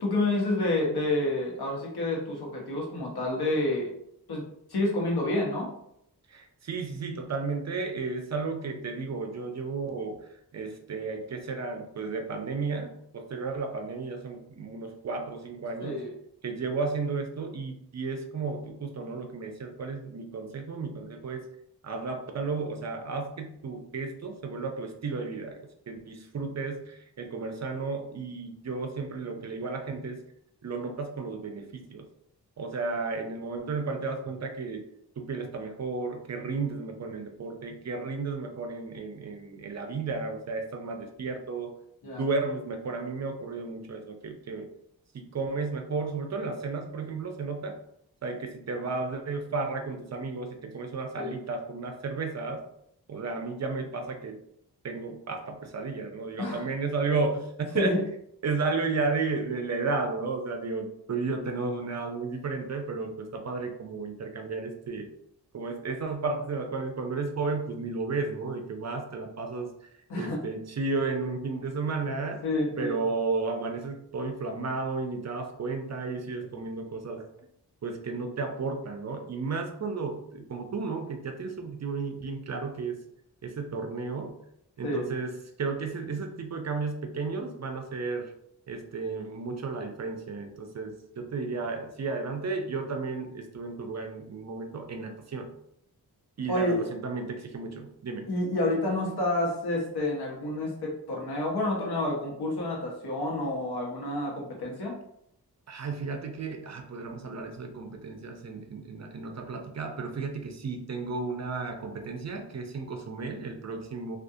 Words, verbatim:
¿Tú qué me dices de, de, ahora sí que de tus objetivos como tal de, pues sigues comiendo bien, ¿no? Sí, sí, sí, totalmente. Es algo que te digo, yo llevo, este, ¿qué será? Pues de pandemia, posterior a la pandemia ya son unos cuatro o cinco años Sí, que llevo haciendo esto y, y es como tú justo, ¿no? Lo que me decías, ¿cuál es mi consejo? Mi consejo es adáptalo, o sea, haz que tu, que esto se vuelva tu estilo de vida, o sea, que disfrutes el comer sano y yo siempre lo que le digo a la gente es, lo notas con los beneficios. O sea, en el momento en el cual te das cuenta que tu piel está mejor, que rindes mejor en el deporte, que rindes mejor en, en, en, en la vida, o sea, estás más despierto, ya. duermes mejor. A mí me ha ocurrido mucho eso, que, que si comes mejor, sobre todo en las cenas, por ejemplo, se nota, o sea, que si te vas de farra con tus amigos y te comes unas Sí. alitas con unas cervezas, o sea, a mí ya me pasa que tengo hasta pesadillas, ¿no? Digo, también es algo, es algo ya de, de la edad, ¿no? O sea, digo, tú y yo tenemos una edad muy diferente, pero pues está padre como intercambiar este, como es, esas partes en las cuales cuando eres joven pues ni lo ves, ¿no? De que vas, te la pasas este, chido en un fin de semana, Sí, sí. pero amaneces todo inflamado y ni te das cuenta y sigues comiendo cosas pues que no te aportan, ¿no? Y más cuando, como tú, ¿no? Que ya tienes un objetivo bien, bien claro que es ese torneo. Sí. Entonces, creo que ese, ese tipo de cambios pequeños van a hacer este, mucho la diferencia. Entonces, yo te diría, sí, adelante. Yo también estuve en tu lugar en un momento en natación. Y la Oye, natación también te exige mucho. Dime. y, y ahorita no estás este, en algún este, torneo, bueno, no torneo, algún concurso de natación o alguna competencia. Ay, fíjate que ah, podríamos hablar eso de competencias en, en, en, en otra plática, pero fíjate que sí, tengo una competencia que es en Cozumel el próximo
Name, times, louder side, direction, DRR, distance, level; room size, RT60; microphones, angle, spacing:
voice 1, 0.0-3.9 4.3-4.4 4.7-5.7 15.8-16.1 42.0-42.2 51.2-51.4 56.4-56.6 57.7-58.0 70.1-70.4 72.4-73.0 84.8-85.1 96.5-96.9 98.3-104.9, left 2 dB, 70° left, -2 dB, 0.9 m, -29 dB
voice 2, 6.3-16.0 16.4-21.4 21.8-30.2 30.6-32.1 32.6-34.9 35.2-41.8 42.2-44.7 45.1-47.8 48.2-52.6 53.1-54.4 54.8-57.9 58.4-65.1 65.5-69.7 70.1-72.4 72.8-77.3 77.8-83.0 83.4-84.4 84.8-88.3 88.7-95.5 96.4-98.3 105.7-114.2, right 4 dB, 45° right, 4 dB, 0.5 m, -33 dB
2.4 x 2.3 x 2.6 m, 0.74 s
cardioid pair, 65°, 40 cm